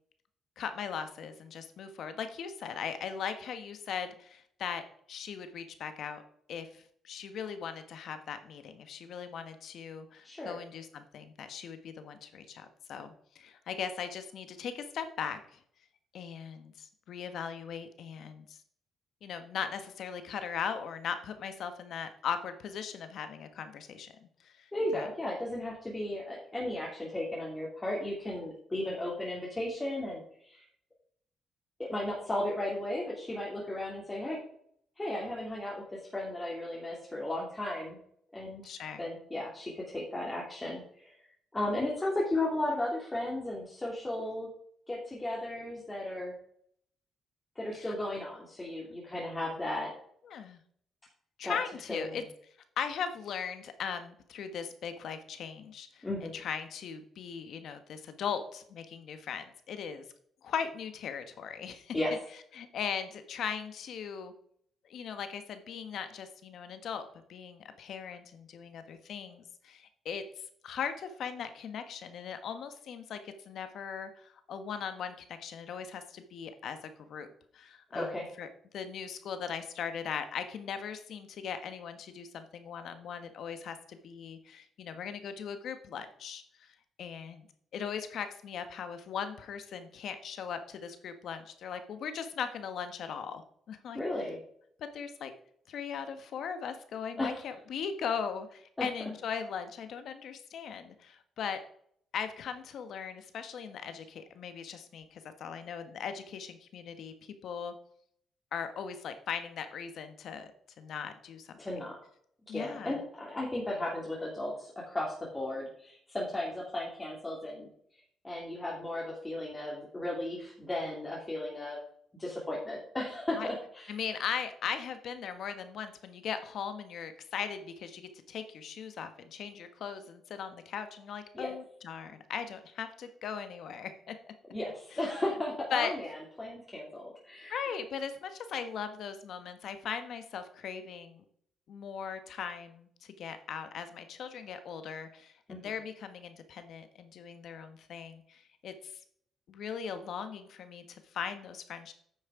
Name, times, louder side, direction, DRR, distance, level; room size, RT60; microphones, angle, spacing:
voice 1, 0.6-4.8 5.1-6.2 6.5-15.6 16.1-18.6 19.2-25.1 38.6-39.0 47.7-47.9 50.2-50.6 51.4-52.2 52.8-60.1 60.4-61.9 62.5-64.3 64.8-77.3 77.5-78.1 78.4-78.5 78.7-87.5 87.7-94.0 94.9-95.3 95.7-101.6 102.1-107.7 108.5-110.5 110.8-111.6 112.5-113.0 123.4-123.5 123.9-134.1 135.7-135.9 137.5-141.2 141.7-148.9 149.5-151.9, left 7 dB, 70° left, 9 dB, 1.3 m, -39 dB
voice 2, 10.2-10.6 24.7-30.6 31.8-34.4 35.0-38.0 38.3-38.7 39.0-41.1 41.5-44.5 44.9-46.3 47.6-49.9 51.4-51.6 51.9-52.2 56.0-56.3 61.9-62.1 77.9-78.2 93.9-94.4 97.2-97.3 98.8-98.9 111.6-112.0 112.5-117.7 118.2-121.8 122.2-123.9 131.3-131.5 134.5-137.7 145.5-145.7, left 1 dB, 15° left, -4 dB, 2.8 m, -35 dB
9.4 x 6.5 x 4.8 m, 0.66 s
cardioid pair, 90°, 0 cm